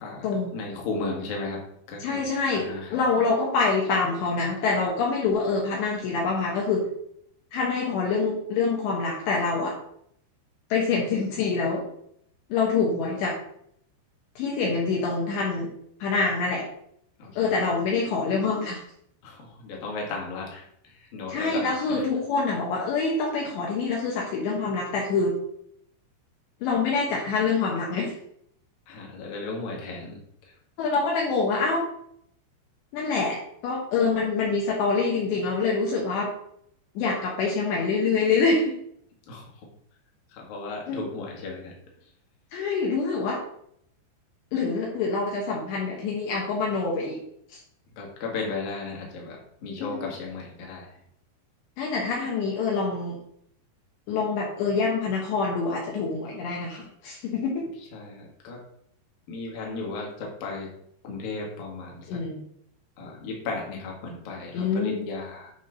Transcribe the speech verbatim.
อ่า ตรง ในคูเมืองใช่ไหมครับ? ก็ใคือ ช่ อา คๆ รเรัา บ เราก็ไปตามเขานะ แต่เราก็ไม่รู้ว่า เออ พระนางจีรประภา ก็คือท่านให้พรเรื่อง เรื่องความรัก แต่เราอะไปเสี่ยง เซียมซี แล้วเราถูกหวยจากที่เสี่ยงเซียมซีตรงท่านพระนางนั่นแหละ โอเเออ แต่เราค ไม่ได้ขอเรื่องความรัก อ๋อ เดี๋ยวต้องไปตามแล้ว โดนใชไ่ ว้ก่อน แล้วคือทุกคนน่ะบอกว่า "เฮ้ย ต้องไปขอที่นี่ แล้วคือศักดิ์สิทธิ์เรื่องความรัก" แต่คือ เราไม่ได้จากท่านเรื่องความรักไง อา แต่เป็นเรื่องหวยแทน เออ เราก็เลยงงว่า อ้าว นั่นแหละ ก็ เออ มัน มันมี story จริง ๆ เราก็เลยรู้สึกว่า อยากกลับไปเชียงใหม่เรื่อย ๆ เรื่อย ๆ โอ้โฮ ครับ เพราะว่าอืม ถูกหวยใช่ไหมครับ? ใช่ รู้สึกว่า หรือ หรือเราจะสัมพันธ์กับที่นี่ อา ก็มโนไปอีก ก็ ก็เป็นไปได้นะ อาจจะแบบมีโชคกับอืม เชียงใหม่ก็ได้ ใช่ แต่ถ้าทางนี้ เออ ลอง ลองแบบ เออ ย่ำพระนครดู อาจจะถูกหวยก็ได้นะคะ ใช่ครับ ก็มี แพลน อยู่ว่าจะไปกรุงเทพประมาณอสืัก ม เอ่อ ยี่สิบแปด นี้ครับ เหมือนไปรับปริญอืม ญา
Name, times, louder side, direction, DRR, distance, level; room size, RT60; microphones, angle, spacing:
voice 1, 0.5-2.2 2.5-3.0 17.2-17.5 19.2-22.1 28.9-30.5 39.3-39.7 40.3-41.7 48.0-51.0 57.9-58.7 59.3-60.8 61.0-62.2 63.0-65.5, left 3 dB, 55° left, -1 dB, 3.2 m, -35 dB
voice 2, 2.0-6.8 7.5-9.7 10.7-11.8 12.5-13.3 14.4-15.7 16.0-16.6 17.4-18.8 21.3-25.4 26.6-28.2 30.8-31.8 32.9-33.4 33.6-36.3 37.0-38.7 40.9-41.0 42.5-43.4 44.5-47.2 47.5-47.6 49.8-50.0 51.8-53.2 54.1-57.7 62.1-62.4 64.5-65.0, left 4 dB, 70° left, -3 dB, 3.3 m, -25 dB
9.9 x 3.7 x 5.8 m, 0.70 s
omnidirectional pair, 5.6 m